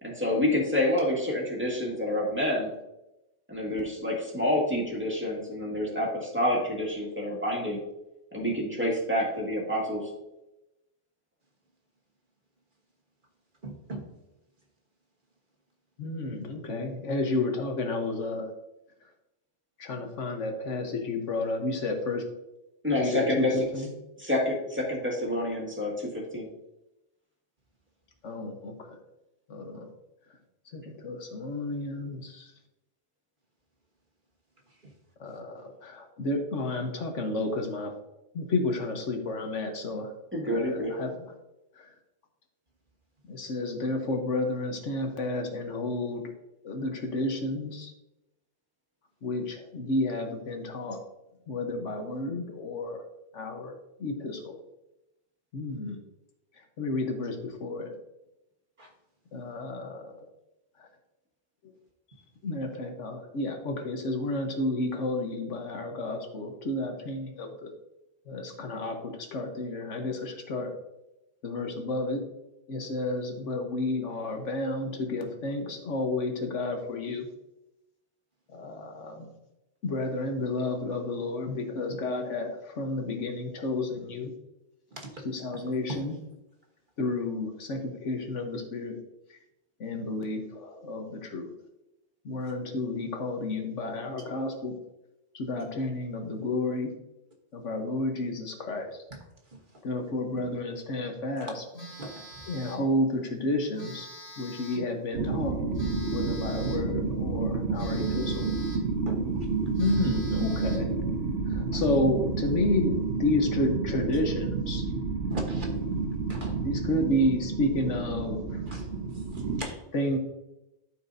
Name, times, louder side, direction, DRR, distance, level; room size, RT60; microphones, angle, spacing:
voice 1, 0.0-2.7 3.5-7.8 8.3-10.0 22.8-23.7 24.2-26.5 40.3-40.9, left 1 dB, 10° right, -3 dB, 1.9 m, -28 dB
voice 2, 13.6-14.0 58.8-58.9 85.0-85.1 85.5-85.6 85.9-86.0 101.4-101.5 102.0-102.1 109.1-109.2 111.7-111.8 115.3-115.6 116.3-116.5 118.7-118.9 119.3-119.8, right 2 dB, 45° right, 0 dB, 1.4 m, -37 dB
voice 3, 16.0-18.5 19.8-22.2 23.0-23.9 28.2-29.0 29.5-29.9 30.7-32.5 35.2-37.9 38.3-40.1 40.5-41.1 43.3-46.2 46.6-47.9 49.2-51.0 51.5-53.0 53.3-53.7 54.0-54.6 55.5-56.0 56.8-57.9 59.3-60.1 62.4-67.7 68.3-70.7 71.4-72.2 72.7-77.3 78.5-79.3 79.8-84.3 85.2-86.2 87.0-89.0 89.8-91.5 92.2-94.7 95.3-96.9 97.5-98.9 99.8-101.6 102.5-104.1 104.4-105.6 106.1-108.5 109.8-110.9 111.5-114.8 116.6-118.4 119.9-120.2, left 2 dB, 85° left, 4 dB, 1.4 m, -31 dB
Telephone, 101.7-102.9 103.7-104.9 105.7-106.9 107.7-108.9 109.4-109.5 109.7-110.9, equal, 60° left, 3.1 m, -44 dB
sound 1, 105.1-119.6, right 4 dB, 60° right, 1.1 m, -30 dB
12.5 x 4.6 x 2.7 m, 0.90 s
omnidirectional pair, 1.2 m